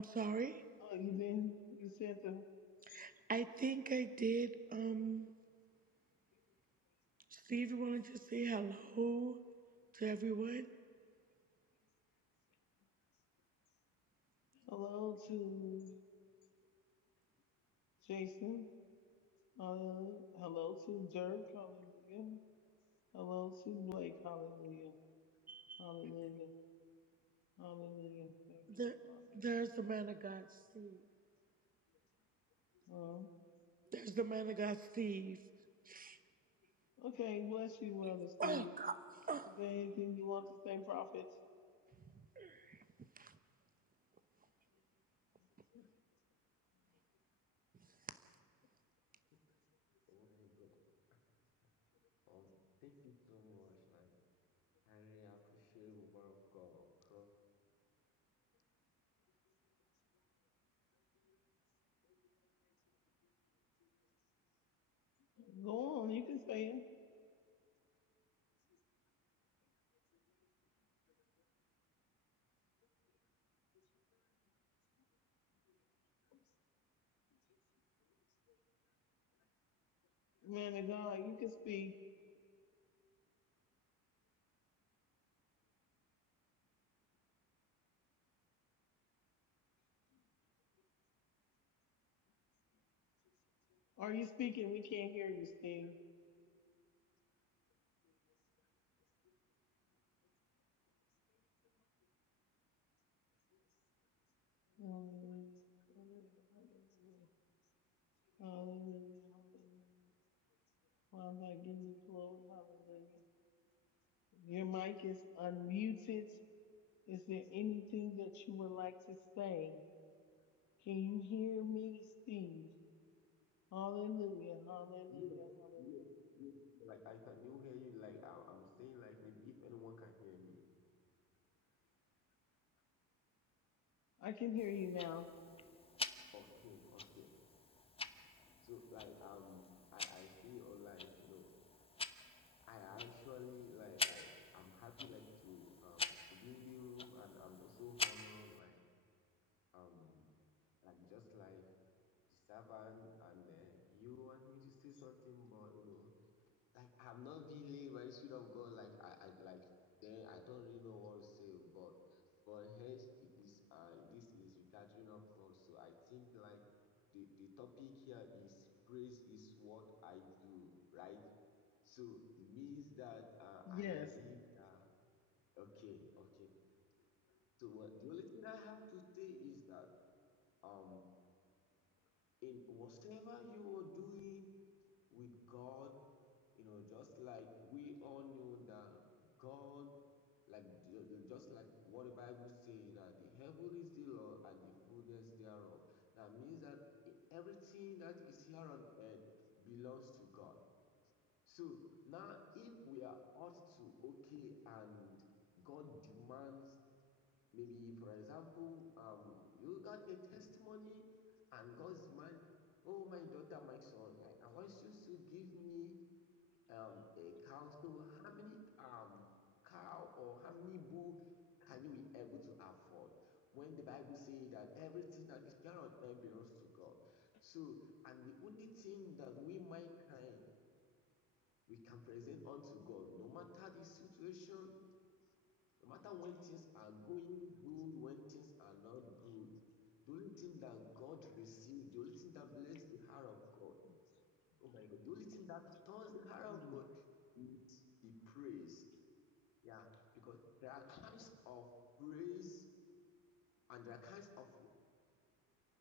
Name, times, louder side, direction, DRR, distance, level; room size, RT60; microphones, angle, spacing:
voice 1, 0.0-0.6 2.9-5.3 7.3-9.4 9.9-10.7 25.5-25.9 28.7-29.0 29.3-31.0 33.9-35.4 35.9-36.2 38.4-38.9 39.3-39.5 42.4-42.8 43.2-43.4, right 4 dB, 20° right, 13 dB, 1.0 m, -40 dB
voice 2, 0.8-2.4 2.9-3.0 14.6-16.0 18.0-18.7 19.6-22.4 23.1-25.0 25.8-26.5 27.6-29.2 32.9-33.3 37.0-38.7 39.6-41.3 45.7-45.9 61.3-61.4 65.4-66.8 80.4-81.9 94.0-96.0 104.8-105.6 105.9-107.3 108.4-109.9 111.1-113.2 114.3-116.4 117.1-119.8 120.8-122.7 123.7-126.0 134.2-135.3 173.7-174.1 243.9-244.0 246.5-246.8, left 9 dB, 50° left, 9 dB, 1.4 m, -44 dB
voice 3, 50.1-50.8 52.3-52.5 52.8-54.1 54.9-57.3 125.1-125.4 125.8-126.0 126.3-130.6 136.3-137.3 138.6-139.6 139.9-141.5 142.7-148.8 149.7-150.2 150.8-151.7 152.3-156.1 156.7-159.7 160.0-162.2 162.5-166.6 167.1-171.2 171.8-174.9 175.5-176.5 177.6-179.9 180.6-181.0 182.4-184.5 185.1-186.0 186.5-189.0 189.4-190.0 190.5-199.2 199.6-200.6 201.5-205.2 205.6-206.8 207.5-211.2 211.5-212.4 212.8-216.0 216.7-219.4 219.6-221.3 221.6-230.5 231.7-234.8 235.8-239.5 240.1-243.7 244.6-247.0 247.4-248.8 249.6-251.7 252.0-252.7 253.7-254.7, left 7 dB, 85° left, 5 dB, 2.9 m, -54 dB
Tick-tock, 134.6-148.6, left 4 dB, 15° left, 1.1 m, -48 dB
28.0 x 11.5 x 9.7 m, 2.2 s
supercardioid pair, 95°, 38 cm